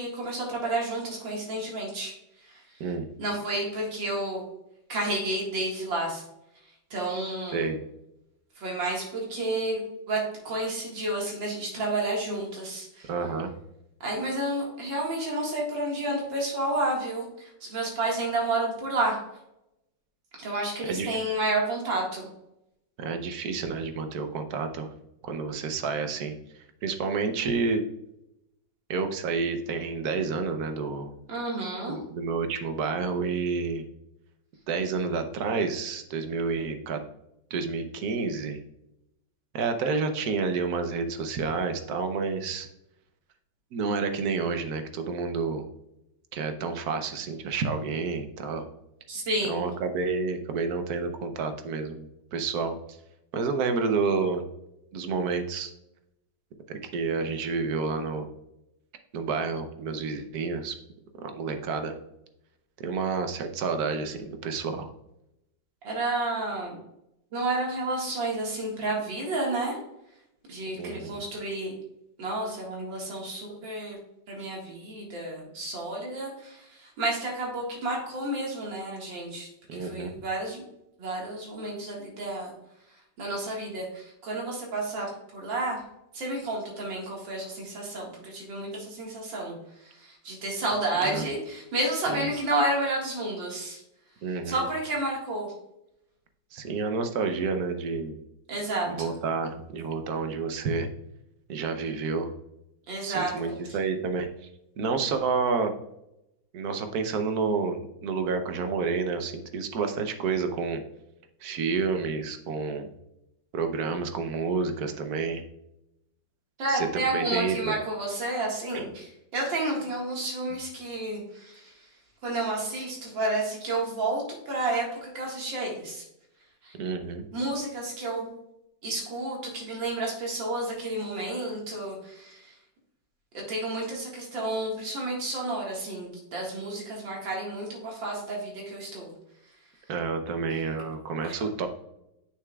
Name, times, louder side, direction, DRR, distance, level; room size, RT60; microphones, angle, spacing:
voice 1, 0.0-2.1 2.4-2.6 3.2-4.4 4.9-6.2 6.9-7.7 8.6-13.1 14.0-19.2 20.4-22.3 31.3-32.0 49.1-49.6 65.8-66.8 67.3-69.8 70.5-71.7 72.2-74.0 74.3-80.6 81.0-82.5 83.2-85.8 86.1-93.8 94.5-95.5 98.5-99.1 102.9-103.6 116.6-121.7 122.2-126.0 126.6-126.7 127.3-128.3 128.8-132.5 133.3-139.1 141.2-141.4, right 2 dB, 85° right, -2 dB, 2.4 m, -31 dB
voice 2, 13.1-13.5 20.9-21.1 23.0-24.9 25.2-26.3 26.8-27.8 28.9-31.1 31.9-33.8 34.7-37.0 37.5-38.6 39.5-42.7 43.7-45.6 46.3-48.7 49.5-52.7 53.3-54.5 54.9-55.7 56.7-58.3 59.1-60.8 61.2-61.9 62.8-64.9 70.8-71.2 79.7-80.1 91.0-91.3 92.1-92.3 94.2-94.6 96.5-98.2 98.9-100.9 101.5-102.3 103.0-104.3 104.8-105.7 106.5-110.8 111.4-112.9 113.5-115.4 116.7-117.7 118.7-118.8 126.8-127.3 139.9-141.7, right 4 dB, 65° right, 7 dB, 1.2 m, -29 dB
8.1 x 6.3 x 2.3 m, 0.84 s
omnidirectional pair, 2.0 m